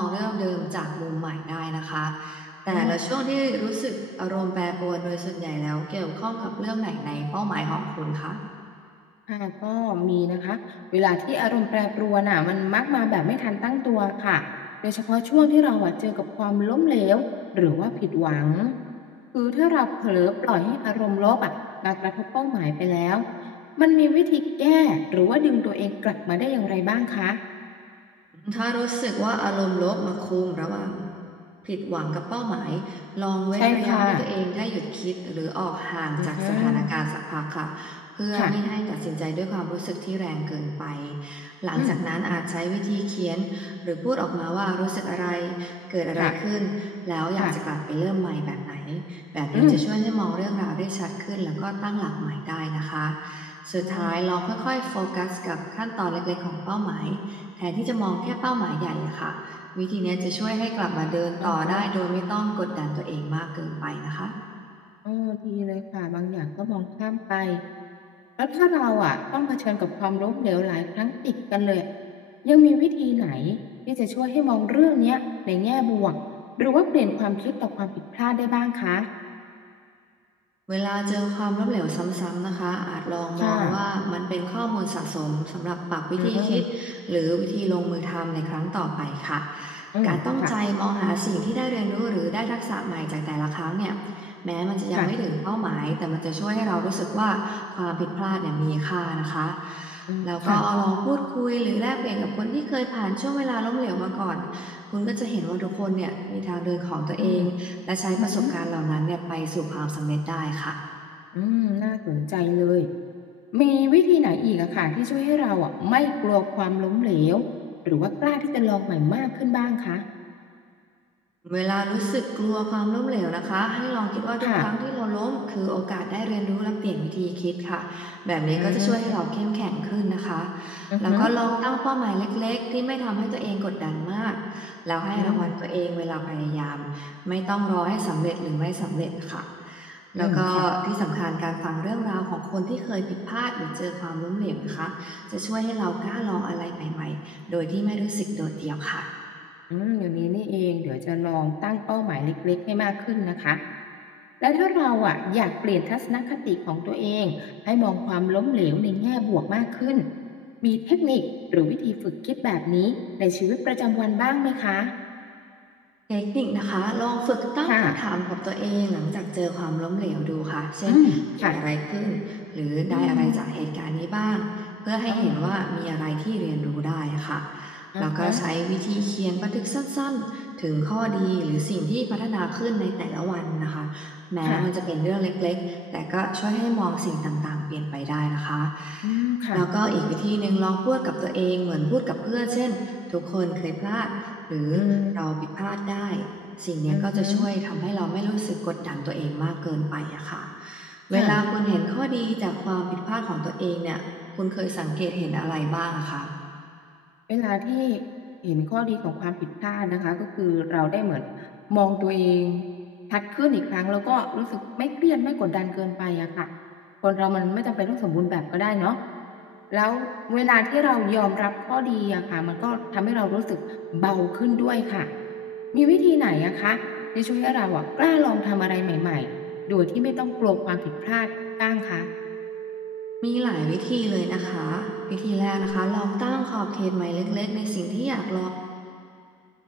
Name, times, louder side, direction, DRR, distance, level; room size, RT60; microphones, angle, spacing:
voice 1, 0.0-8.4 28.4-31.1 31.6-64.3 80.7-110.8 121.4-149.1 166.1-171.0 171.4-189.3 189.5-196.3 196.6-204.0 204.4-206.3 233.2-238.5, right 2 dB, 10° right, 0 dB, 1.4 m, -27 dB
voice 2, 9.3-10.6 10.9-14.4 14.8-17.2 17.5-18.7 19.3-21.5 21.8-23.2 23.8-27.4 33.6-34.2 36.2-36.9 38.3-38.5 41.7-42.0 46.2-46.3 47.4-47.5 49.5-49.8 53.8-54.1 61.4-61.8 65.0-67.6 68.4-71.8 72.4-73.6 73.9-75.2 75.5-76.1 76.6-79.1 83.4-83.8 86.2-86.6 89.9-90.5 94.9-95.1 100.1-100.6 107.2-107.5 108.2-108.5 111.3-112.9 113.5-117.4 117.9-120.0 124.4-124.7 128.5-129.0 130.9-131.3 135.2-135.5 140.2-140.6 149.7-153.6 154.4-160.0 160.6-161.2 161.5-164.9 167.7-168.0 170.9-171.6 172.9-173.4 175.1-175.4 177.9-178.4 184.4-184.7 189.0-189.6 194.7-195.2 196.9-197.5 201.1-201.4 207.3-208.0 208.4-209.3 209.6-212.7 213.1-216.5 217.0-219.0 219.7-223.6 223.9-225.1 225.7-226.8 227.1-229.3 229.7-231.3 231.6-232.1, left 11 dB, 80° left, 11 dB, 0.6 m, -23 dB
sound 1, 218.7-235.6, right 10 dB, 25° left, 4.0 m, -37 dB
17.5 x 13.0 x 3.4 m, 2.3 s
cardioid pair, 135°, 13 cm